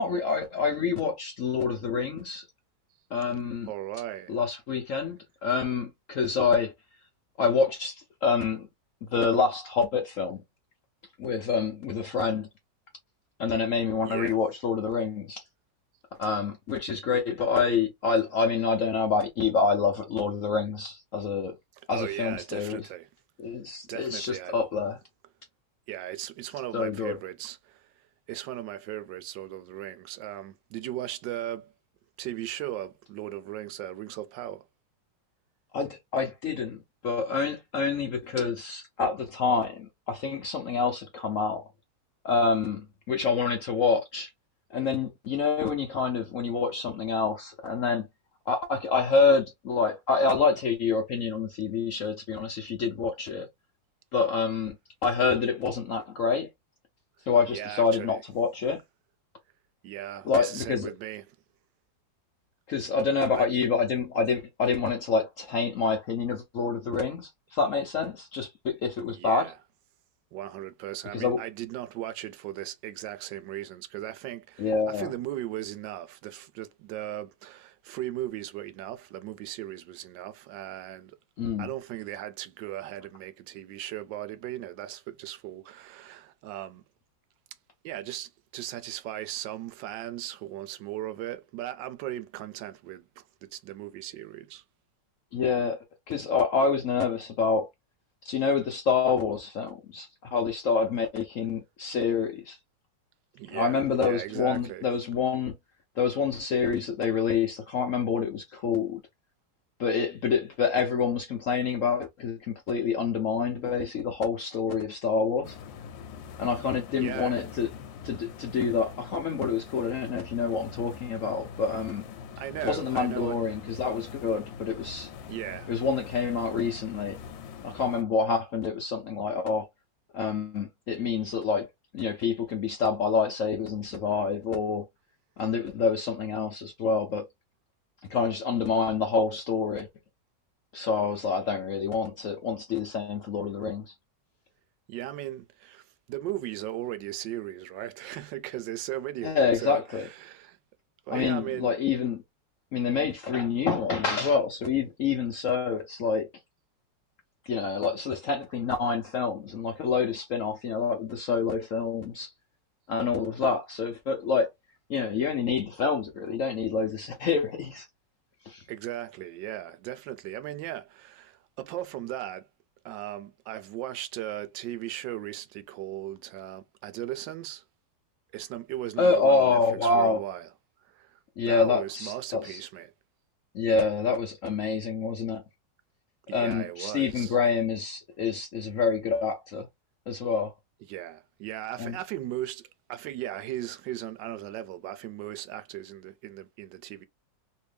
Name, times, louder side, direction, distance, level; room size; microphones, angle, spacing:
voice 1, 0.0-2.5 3.1-3.7 4.3-6.7 7.4-8.7 9.1-10.4 11.2-12.5 13.4-15.4 16.2-21.6 21.9-22.9 23.4-25.0 26.7-27.2 35.7-41.6 42.2-44.3 44.7-48.1 48.5-53.5 54.1-54.8 55.0-56.5 57.3-58.8 60.3-60.9 62.7-69.5 71.1-71.4 74.6-75.1 81.4-81.7 95.3-95.8 96.1-97.7 98.2-102.6 103.5-105.6 106.0-109.0 109.8-115.6 116.4-117.7 118.0-122.1 122.6-125.1 125.7-127.2 127.6-129.7 130.1-131.7 131.9-134.9 135.4-137.2 138.1-139.9 140.7-143.9 149.2-150.1 151.1-152.2 152.7-156.3 157.5-162.3 162.9-164.5 164.9-167.9 168.4-168.6 179.0-180.2 181.4-182.6 183.5-185.4 186.3-189.7 190.1-190.5 191.8-192.0, left 5 dB, 65° left, 0.8 m, -27 dB
voice 2, 3.7-4.4 14.0-14.4 21.9-23.1 23.8-24.6 25.9-27.8 28.3-31.7 32.2-34.7 57.5-58.2 59.8-61.3 63.4-63.5 69.1-69.5 70.3-81.2 81.6-86.8 87.8-94.6 103.3-104.9 116.9-117.4 122.4-123.4 125.3-125.7 144.9-150.6 151.1-151.7 168.7-172.5 172.8-177.6 178.3-180.5 180.8-181.2 181.4-182.9 186.3-187.4 190.8-197.1, right 13 dB, 80° right, 1.3 m, -37 dB
sound 1, 115.4-128.0, left 7 dB, 90° left, 1.4 m, -43 dB
3.1 x 2.7 x 3.2 m
omnidirectional pair, 1.9 m